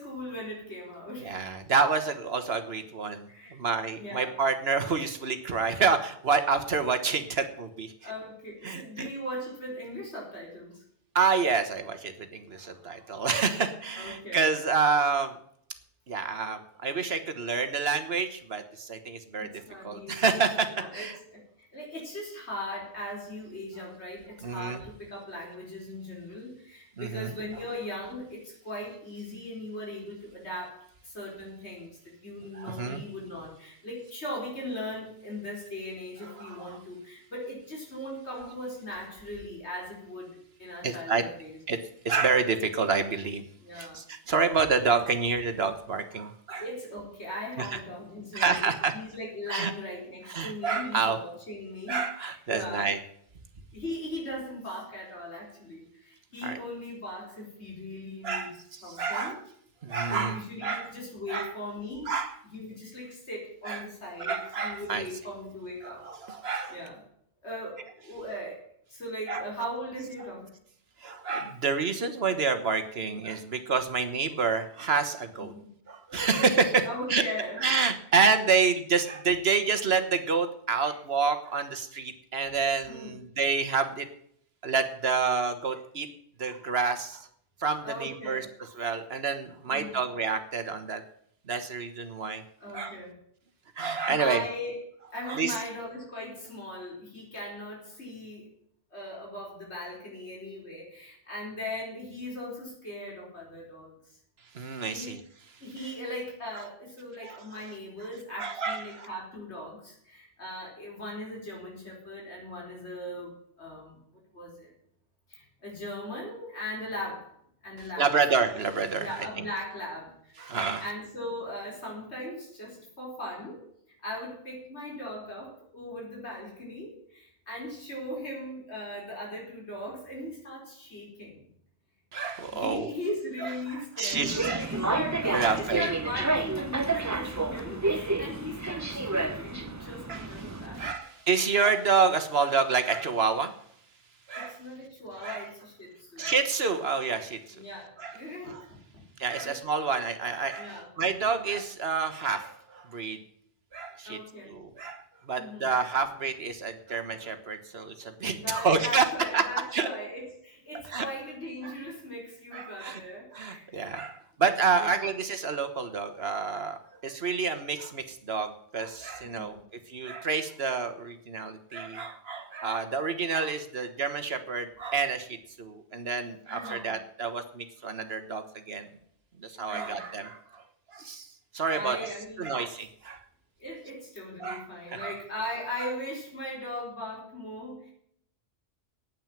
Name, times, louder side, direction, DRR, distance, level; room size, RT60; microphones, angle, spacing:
voice 1, 0.0-1.4 3.3-3.5 4.0-4.4 8.0-10.8 14.0-14.5 19.4-20.4 20.7-21.4 21.7-41.6 43.6-44.0 46.6-52.9 53.7-58.5 58.8-59.4 60.1-62.1 62.5-66.0 66.7-67.0 67.4-68.6 68.9-70.5 75.4-75.7 76.8-77.6 80.8-81.0 82.9-83.2 87.8-88.5 89.7-90.1 92.6-93.2 94.1-94.8 95.1-98.5 98.9-103.9 104.9-105.1 105.6-113.3 113.6-114.0 114.3-114.7 115.3-117.4 117.6-118.1 119.0-120.4 120.8-123.6 124.0-131.4 132.5-140.9 144.4-146.3 147.5-148.8 149.4-149.6 150.6-150.9 154.0-154.6 155.4-155.7 158.3-163.8 164.8-165.0 169.3-169.6 176.5-176.9 179.7-180.0 181.7-182.6 183.6-187.9, left 1 dB, 65° left, -3 dB, 5.0 m, -39 dB
voice 2, 1.2-8.1 8.6-9.1 11.1-15.4 16.1-19.5 19.8-21.2 24.4-24.8 27.0-27.3 32.5-33.0 36.4-36.8 40.8-41.2 41.7-41.8 42.0-43.4 43.7-46.6 47.6-47.7 48.3-48.9 49.5-49.7 50.3-51.2 51.9-53.0 56.4-56.6 58.2-59.4 59.8-60.9 61.3-61.5 62.1-62.3 63.7-63.9 64.2-65.0 65.8-66.8 69.3-69.4 71.0-75.5 75.9-77.2 77.6-84.1 84.6-86.1 86.4-87.2 87.6-88.5 88.7-91.0 91.5-92.4 92.7-93.0 93.8-94.4 95.3-95.5 104.5-105.2 106.5-106.6 107.2-107.4 108.4-109.1 118.0-119.1 119.4-119.5 120.4-120.8 132.1-132.9 133.4-134.7 135.3-135.9 140.1-140.5 140.8-143.5 144.3-144.6 145.2-145.4 146.2-147.6 148.0-148.2 148.5-148.6 149.2-153.2 153.7-154.2 154.4-159.0 159.3-159.4 159.7-159.9 160.9-161.0 161.6-161.7 162.5-163.0 163.3-169.6 169.9-178.9 179.4-180.6 180.9-181.3 181.5-182.1 182.4-183.2 184.4-185.2, right 5 dB, 60° right, 9 dB, 1.6 m, -28 dB
sound 1, 134.1-140.9, right 2 dB, 20° right, 0.5 m, -30 dB
9.2 x 8.8 x 9.0 m, 0.67 s
omnidirectional pair, 1.2 m